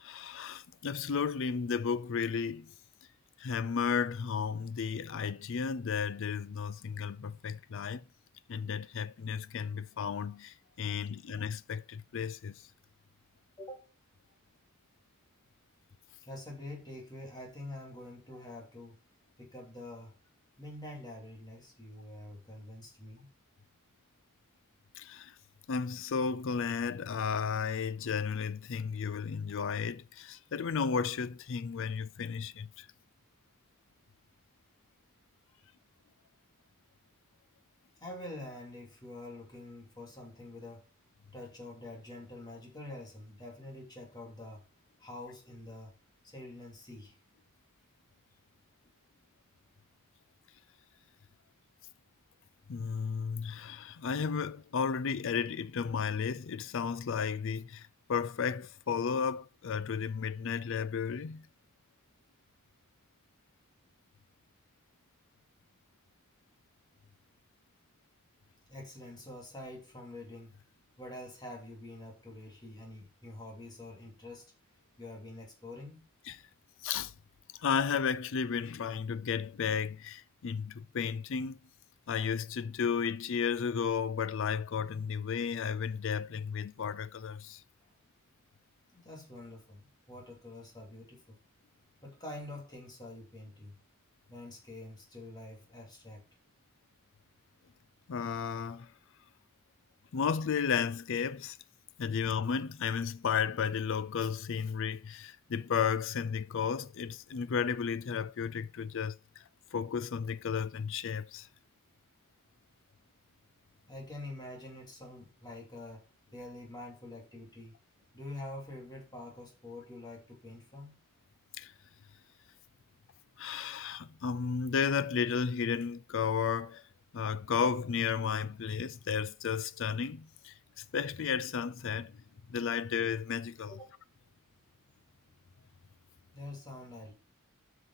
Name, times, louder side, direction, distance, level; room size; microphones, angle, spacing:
voice 1, 0.0-2.7 3.4-8.0 8.5-12.6 25.0-25.4 25.7-32.9 52.7-61.5 76.3-76.4 76.8-77.1 77.6-81.6 82.1-87.6 98.1-98.9 100.1-101.6 102.0-109.4 109.7-111.5 121.6-121.7 123.4-126.8 127.1-132.2 132.5-133.7, left 6 dB, 65° left, 0.5 m, -33 dB
voice 2, 16.2-18.9 19.4-20.1 20.6-23.3 38.0-40.9 41.3-44.6 45.0-46.0 46.2-47.2 68.7-70.5 71.0-74.5 75.0-76.1 87.8-87.9 88.9-91.4 92.0-93.8 94.3-96.2 113.9-116.1 116.3-117.7 118.1-121.0 133.7-133.9 136.3-137.1, left 1 dB, 20° left, 2.8 m, -46 dB
7.9 x 5.9 x 4.0 m
head